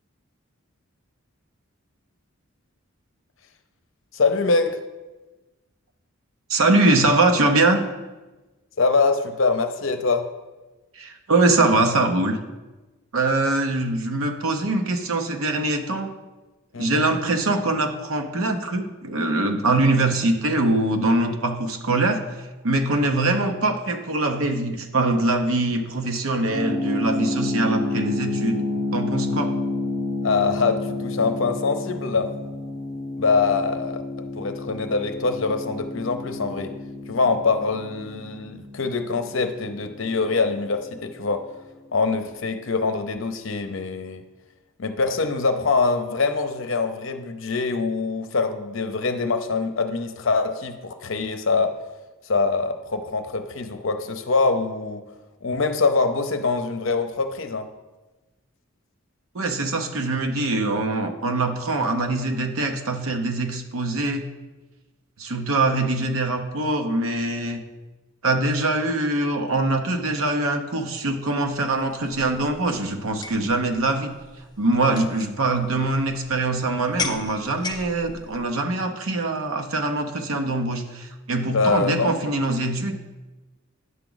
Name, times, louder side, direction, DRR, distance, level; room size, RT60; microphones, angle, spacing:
voice 1, 4.1-4.8 8.8-10.3 16.7-17.1 30.2-32.3 33.2-36.7 37.1-41.4 41.9-44.2 44.8-51.8 52.2-55.0 55.4-57.7 81.5-82.1, left 4 dB, 60° left, 8 dB, 0.7 m, -24 dB
voice 2, 6.5-7.8 11.0-12.4 13.1-16.1 16.8-22.2 22.6-28.6 28.9-29.6 59.3-64.3 65.2-67.6 68.2-74.2 74.6-82.9, right 2 dB, 70° right, 5 dB, 0.8 m, -23 dB
sound 1, 26.5-41.3, left 2 dB, 15° right, 1.6 m, -30 dB
sound 2, 71.5-78.4, left 4 dB, 20° left, 0.4 m, -38 dB
9.6 x 5.9 x 3.9 m, 1.2 s
head